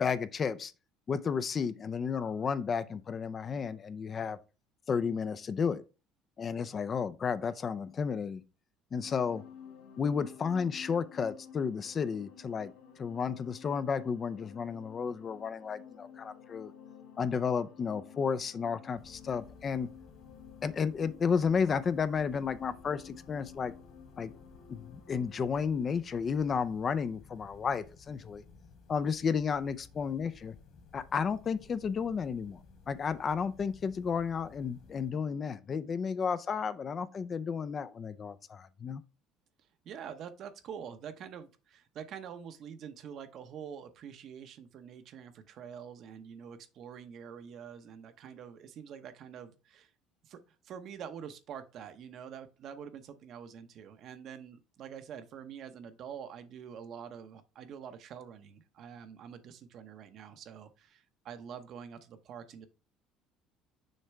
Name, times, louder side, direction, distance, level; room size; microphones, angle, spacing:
voice 1, 0.0-0.7 1.1-4.4 4.9-5.8 6.4-8.4 8.9-9.4 10.0-12.7 13.0-16.7 17.2-19.9 20.6-23.7 24.2-24.3 24.7-28.4 28.9-30.5 30.9-32.6 32.9-39.0, left 6 dB, 30° left, 0.4 m, -32 dB
sound 1, 9.0-25.4, left 8 dB, 85° left, 1.6 m, -52 dB
sound 2, 19.0-35.1, left 4 dB, 50° left, 1.9 m, -57 dB
voice 2, 39.8-49.9 50.2-62.7, right 8 dB, 50° right, 0.8 m, -46 dB
6.5 x 3.3 x 4.6 m
cardioid pair, 130°, 0 cm